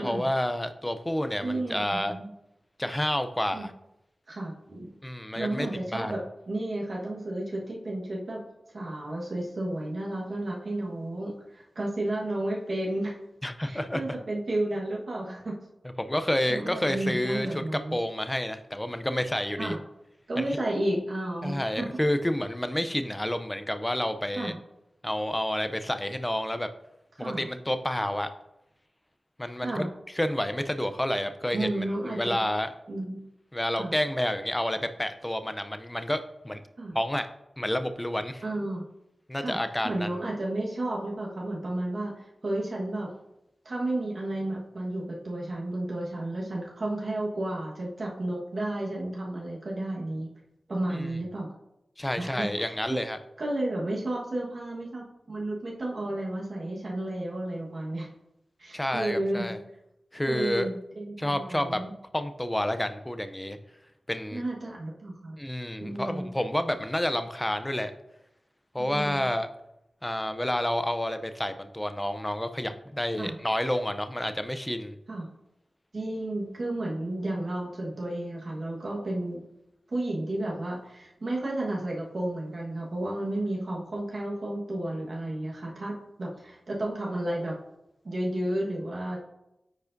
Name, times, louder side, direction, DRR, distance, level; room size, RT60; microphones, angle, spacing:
voice 1, 0.0-2.1 2.8-3.7 5.0-6.1 13.4-14.0 16.0-17.6 17.9-19.7 20.4-20.5 21.4-24.5 25.0-26.7 27.2-28.3 29.4-29.9 30.1-31.9 32.1-32.7 33.5-36.6 36.9-37.3 37.6-38.4 39.3-40.1 50.9-51.1 52.0-53.2 58.7-59.6 60.1-60.7 61.2-61.8 62.1-63.6 64.1-64.4 65.4-67.9 68.7-69.5 70.0-75.0, left 1 dB, 10° left, 9 dB, 0.4 m, -29 dB
voice 2, 1.4-2.3 3.5-3.7 4.3-4.9 5.3-6.2 6.5-8.4 8.7-13.2 13.6-15.6 16.5-18.0 19.6-19.8 20.3-22.0 24.3-24.5 27.2-27.5 29.6-29.9 31.5-32.4 32.9-33.2 33.8-33.9 36.8-37.0 38.4-38.8 39.4-39.6 39.8-43.1 43.6-50.3 50.7-51.5 52.2-53.0 53.4-58.1 58.6-59.5 60.3-61.9 64.3-65.4 65.8-66.3 68.8-69.3 73.2-73.3 75.1-75.3 75.9-79.4 79.9-87.6 88.0-89.2, right 1 dB, 55° right, -3 dB, 1.3 m, -32 dB
9.5 x 4.7 x 2.6 m, 0.87 s
wide cardioid pair, 115°, 0 cm